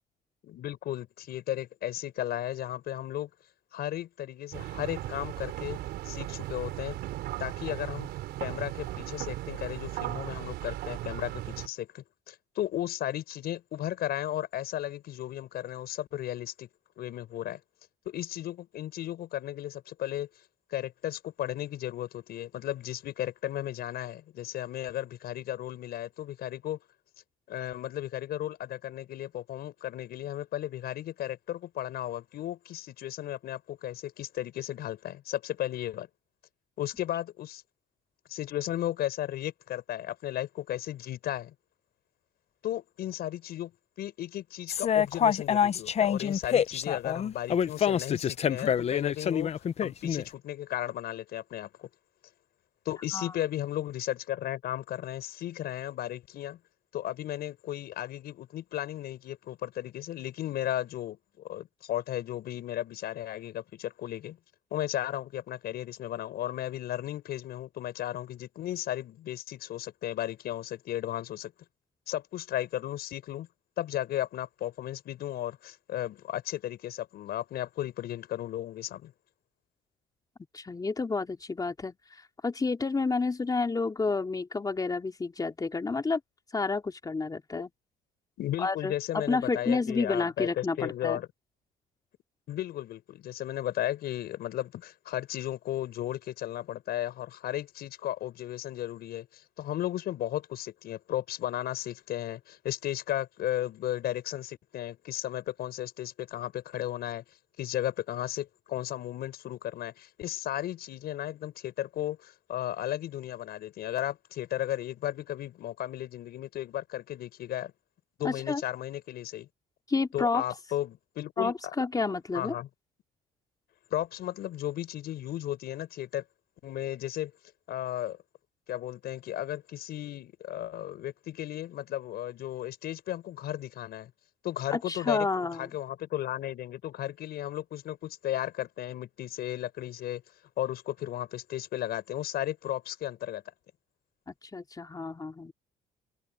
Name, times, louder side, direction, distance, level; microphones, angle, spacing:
voice 1, 0.4-3.3 3.7-5.8 6.0-7.0 7.4-8.1 8.4-16.7 17.0-17.6 18.0-20.3 20.7-26.8 27.5-36.1 36.8-37.6 38.3-41.5 42.6-43.7 44.0-51.9 52.8-56.6 56.9-64.4 64.7-71.5 72.1-73.5 73.8-79.1 88.4-91.3 92.5-107.2 107.6-117.7 118.2-119.5 120.1-121.7 122.3-122.7 123.9-126.2 126.6-127.3 127.7-128.2 128.7-134.1 134.4-140.2 140.6-143.4, left 12 dB, 70° left, 6.2 m, -35 dB
sound 1, 4.5-11.7, right 15 dB, 80° right, 4.8 m, -37 dB
sound 2, 44.7-50.2, left 8 dB, 40° left, 0.7 m, -26 dB
voice 2, 80.5-86.2 86.5-87.7 88.6-91.2 118.2-118.6 119.9-120.4 121.4-122.6 134.7-135.7 144.3-145.5, left 4 dB, 20° left, 3.7 m, -30 dB
cardioid pair, 110°, 17 cm